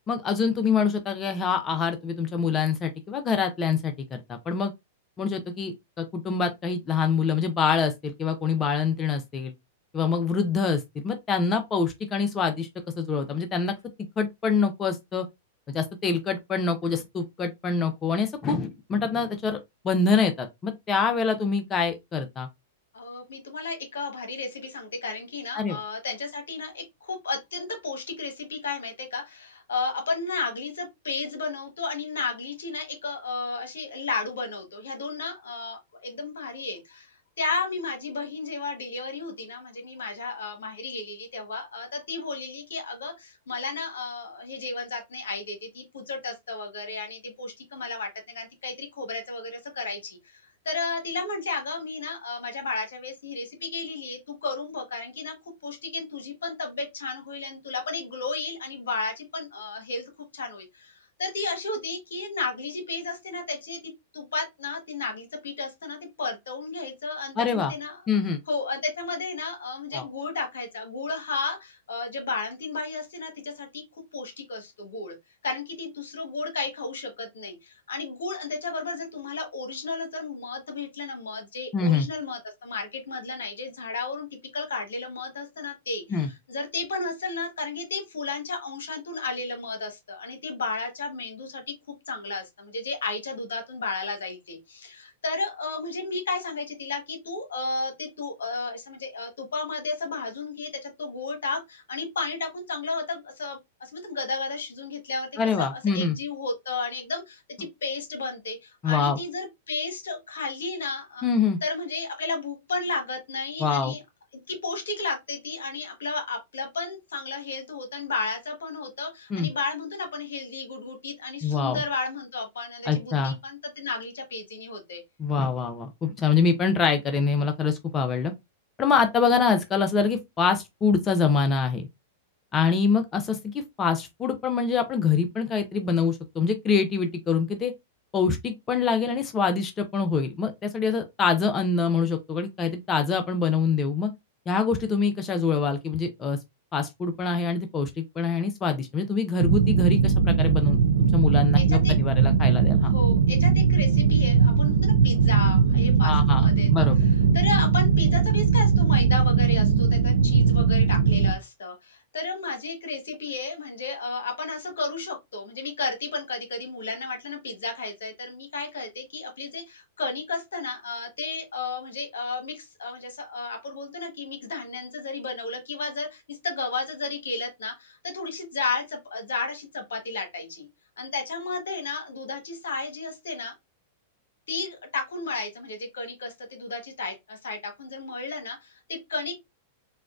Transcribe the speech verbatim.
मग अजून तुम्ही म्हणू शकता, की हा आहार तुम्ही तुमच्या मुलांसाठी किंवा घरातल्यांसाठी करता. पण मग म्हणू शकतो, की अ, कुटुंबात काही लहान मुलं म्हणजे बाळ असेल किंवा कोणी बाळंतीण असेल किंवा मग वृद्ध असतील. मग त्यांना पौष्टिक आणि स्वादिष्ट कसं जुळवता? म्हणजे त्यांना कसं तिखट पण नको असतं, जास्त तेलकट पण नको, जास्त तुपकट पण नको आणि असं खूप म्हणतात ना, त्याच्यावर बंधनं येतात. मग त्यावेळेला तुम्ही काय करता? अ, मी तुम्हाला एक अ, भारी रेसिपी सांगते कारण की ना अरे वाह! अ, त्यांच्यासाठी ना एक खूप अत्यंत पौष्टिक रेसिपी काय माहिती आहे का? अ, आपण नागलीचं पेज बनवतो आणि नागलीची ना एक अ, अशी लाडू बनवतो. ह्या दोन ना अ, एकदम भारी आहेत. त्या मी माझी बहीण जेव्हा डिलिव्हरी होती ना, म्हणजे मी माझ्या अ, माहेरी गेलेली तेव्हा अ, तर ती बोललेली, की "अगं मला ना अ, हे जेवण जात नाही, आई देते ती पुचट असतं वगैरे आणि ते पौष्टिक मला वाटत नाही." कारण ती काहीतरी खोबऱ्याचं वगैरे असं करायची. तर अ, तिला म्हटले, "अगं मी ना अ, माझ्या बाळाच्या वेळेस ही रेसिपी केलेली आहे. तू करून बघ. कारण की ना खूप पौष्टिक आहे आणि तुझी पण तब्येत छान होईल आणि तुला पण एक ग्लो येईल आणि बाळाची पण हेल्थ खूप छान होईल." तर ती अशी होती, की नागलीची पेज असते ना, त्याची ती तुपात ना ते नागलीचं पीठ असतं ना, ते परतवून घ्यायचं आणि अरे वाह! त्याच्यामध्ये ना हं, हं. हो आणि त्याच्यामध्ये ना अ, म्हणजे वॉव! गूळ टाकायचा. गूळ हा अ, जे बाळंतीण बाई असते ना, तिच्यासाठी खूप पौष्टिक असतो गूळ. कारण की ती दुसरं गोड काही खाऊ शकत नाही. आणि गूळ आणि त्याच्याबरोबर जर तुम्हाला ओरिजिनल जर मध भेटलं ना, मध जे हं, हं. ओरिजिनल मध असतं मार्केटमधलं नाही, जे झाडावरून टिपिकल काढलेलं मध असतं ना ते. हं. जर ते पण असेल ना, कारण की ते फुलांच्या अंशातून आलेलं मध असतं आणि ते बाळाच्या मेंदूसाठी खूप चांगलं असतं. म्हणजे जे आईच्या दुधातून बाळाला जाईल ते. तर अ, म्हणजे मी काय सांगायचे तिला, की "तू अ, ते तू अ, असं म्हणजे अ, तुपामध्ये असं भाजून घे, त्याच्यात तो गूळ टाक आणि पाणी टाकून चांगलं होतं असं असं म्हणतात गदा-गदा शिजवून घेतल्यावर ते अरे कसं वाह! असं हं, हं. एकजीव होतं आणि एकदम त्याची हं. पेस्ट बनते आणि वॉव! ती जर पेस्ट खाल्ली ना अ, हं, हं. तर म्हणजे आपल्याला भूक पण लागत नाही वॉव! आणि इतकी पौष्टिक लागते ती आणि आपलं आपलं पण चांगलं हेल्थ होतं आणि बाळाचं पण होतं हं. आणि बाळ म्हणतो ना आपण हेल्दी, गुटगुटीत आणि वॉव! सुंदर बाळ म्हणतो आपण आणि त्याची अच्छा. बुद्धी पण तर ते नागलीच्या पेजीने होते. वाह, वाह, वाह! खूप छान. म्हणजे मी पण ट्राय करेन हे मला खरंच खूप आवडलं. पण मग आता बघा ना, आजकाल असं झालं की फास्ट फूडचा जमाना आहे आणि मग असं असतं की फास्ट फूड पण म्हणजे आपण घरी पण काहीतरी बनवू शकतो. म्हणजे क्रिएटिव्हिटी करून की ते पौष्टिक पण लागेल आणि स्वादिष्ट पण होईल. मग त्यासाठी असं ताजं अन्न म्हणू शकतो आणि काहीतरी ताजं आपण बनवून देऊ. मग ह्या गोष्टी तुम्ही कशा जुळवाल की म्हणजे फास्ट फूड पण आहे आणि ते पौष्टिक पण आहे आणि स्वादिष्ट. म्हणजे तुम्ही घरगुती घरी कशाप्रकारे बनवून तुमच्या मुलांना किंवा याच्यात एक परिवाराला खायला द्याल? हां. हो, याच्यात एक रेसिपी आहे. आपण म्हणतो ना पिझ्झा हे हां, फास्ट हां. फूडमध्ये येतं. बरोबर. तर आपण पिझ्झाचा बेस काय असतो? मैदा वगैरे असतो, त्याच्यात चीज वगैरे टाकलेलं असतं. तर माझी एक रेसिपी आहे म्हणजे अ, आपण असं करू शकतो. म्हणजे मी करते पण कधी-कधी मुलांना वाटलं ना पिझ्झा खायचा आहे, तर मी काय करते, की आपली जे कणिक असतं ना अ, ते अ, म्हणजे मिक्स म्हणजे असं अ, आपण बोलतो ना, की मिक्स धान्यांचं जरी बनवलं किंवा जर नुसतं गव्हाचं जरी केलत ना, तर थोडीशी जाड चप जाड अशी चपाती लाटायची. आणि त्याच्यामध्ये ना दुधाची साय जी असते ना, ती टाकून मळायचं. म्हणजे जे कणिक असतं ते दुधाची साय साय टाकून जर मळलं ना, ते कणिक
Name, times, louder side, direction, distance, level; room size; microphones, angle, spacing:
voice 1, 0.1-4.7 5.2-9.5 9.9-12.7 13.0-13.7 14.2-15.3 15.7-19.6 19.8-22.5 25.5-25.8 67.4-67.7 68.1-68.4 69.9-70.0 81.7-82.1 86.1-86.3 105.4-106.2 108.8-109.2 111.2-111.6 113.6-113.9 119.3-119.5 121.4-121.8 122.9-123.3 125.2-128.3 128.8-131.9 132.5-137.7 138.1-144.1 144.5-146.4 146.7-152.9 156.0-157.0, left 5 dB, 25° left, 0.6 m, -25 dB
voice 2, 22.9-37.1 37.4-50.4 50.6-55.3 55.6-60.0 60.3-60.9 61.2-68.0 68.5-73.8 74.1-75.1 75.4-84.3 84.5-91.7 92.1-111.3 111.6-114.0 114.5-125.0 151.6-151.9 152.8-156.9 157.3-180.7 181.0-183.5 184.5-189.4, left 3 dB, 80° left, 1.1 m, -33 dB
sound 1, 149.4-161.3, right 6 dB, 85° right, 0.6 m, -19 dB
4.2 x 2.3 x 2.4 m
hypercardioid pair, 115°, 0 cm